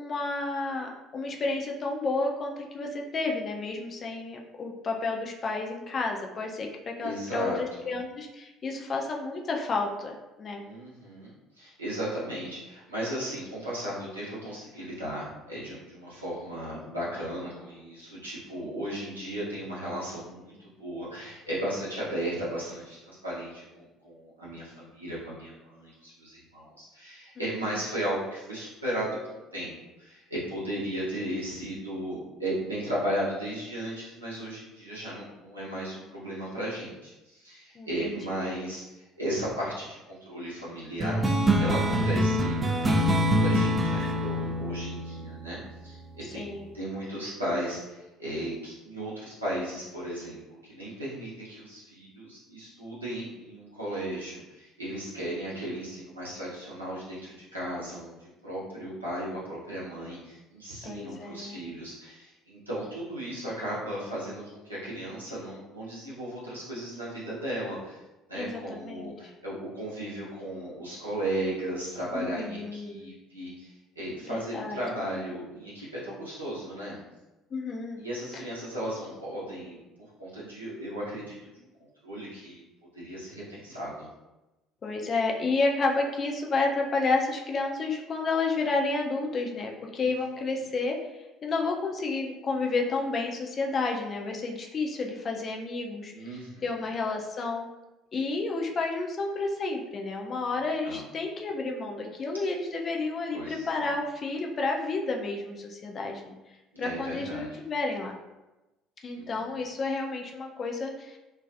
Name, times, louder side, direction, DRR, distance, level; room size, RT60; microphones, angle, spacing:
voice 1, 0.0-10.6 27.4-27.5 37.8-38.2 46.3-46.8 60.8-61.6 68.3-69.1 72.1-73.0 74.3-74.8 77.5-78.0 78.3-78.4 84.8-97.7 98.1-106.4 106.8-108.2 109.0-111.2, left 3 dB, 40° left, 1 dB, 0.4 m, -31 dB
voice 2, 7.0-7.8 10.6-29.7 30.0-41.2 41.6-42.6 43.0-45.6 45.8-46.0 46.3-46.4 46.7-68.0 68.3-77.0 78.0-79.8 80.2-81.7 82.0-82.6 82.9-84.1 89.9-90.1 96.1-96.8 100.4-101.0 103.3-103.9 106.7-107.6 109.1-109.3, right 1 dB, 90° right, -7 dB, 0.7 m, -35 dB
sound 1, 41.0-45.9, equal, 25° right, 0.4 m, -25 dB
2.4 x 2.2 x 2.5 m, 1.0 s
figure-of-eight pair, 55°, 0 cm